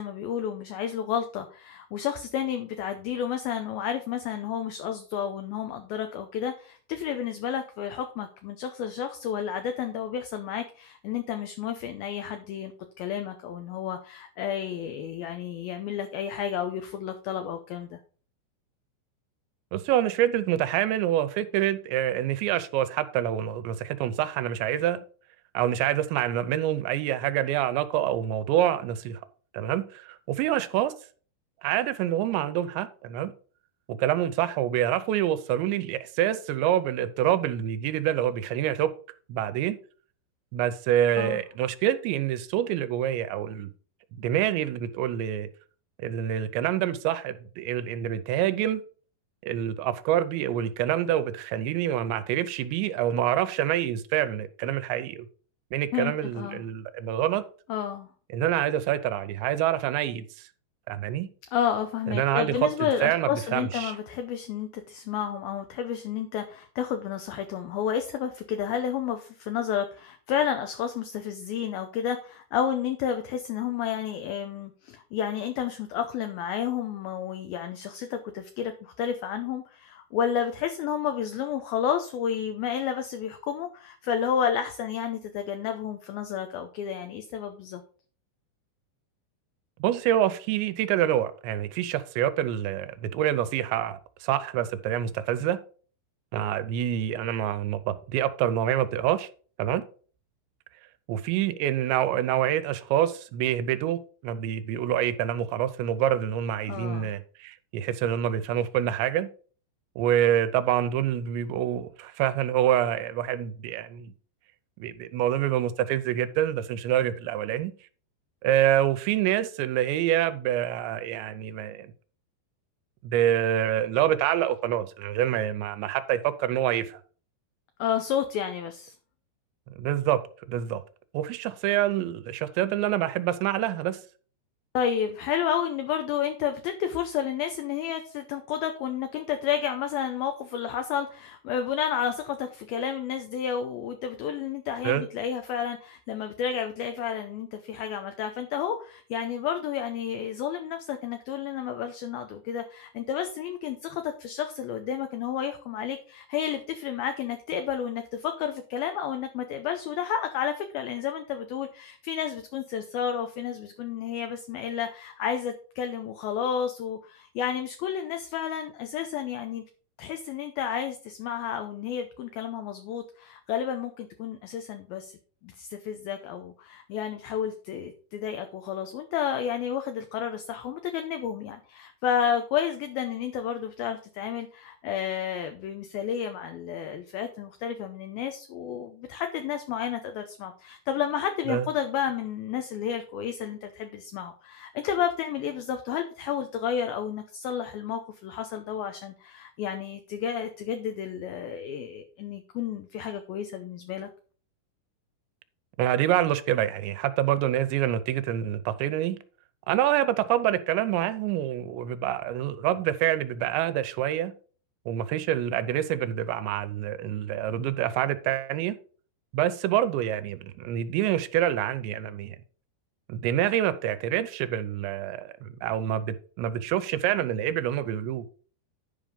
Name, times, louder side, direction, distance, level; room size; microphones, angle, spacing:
voice 1, 0.0-12.7 13.0-18.0 41.2-41.4 55.9-56.6 57.7-58.1 61.5-87.8 106.7-107.1 127.8-128.9 134.7-169.6 170.0-204.1, left 9 dB, 80° left, 2.2 m, -31 dB
voice 2, 19.7-25.0 25.5-29.2 29.5-30.9 31.6-33.3 33.9-38.9 39.3-39.8 40.5-43.7 44.2-45.5 46.0-48.8 49.4-55.3 55.7-57.4 58.3-60.5 60.9-61.3 62.1-64.0 89.8-95.6 96.3-99.3 99.6-99.8 101.1-109.3 110.0-114.1 114.8-117.7 118.4-121.9 123.0-127.0 129.8-130.2 130.5-130.8 131.1-134.0 144.8-145.1 191.5-191.7 205.8-209.2 209.7-214.3 214.9-218.8 219.3-222.4 223.1-228.3, right 12 dB, 90° right, 3.0 m, -26 dB
10.5 x 5.2 x 5.2 m
omnidirectional pair, 5.0 m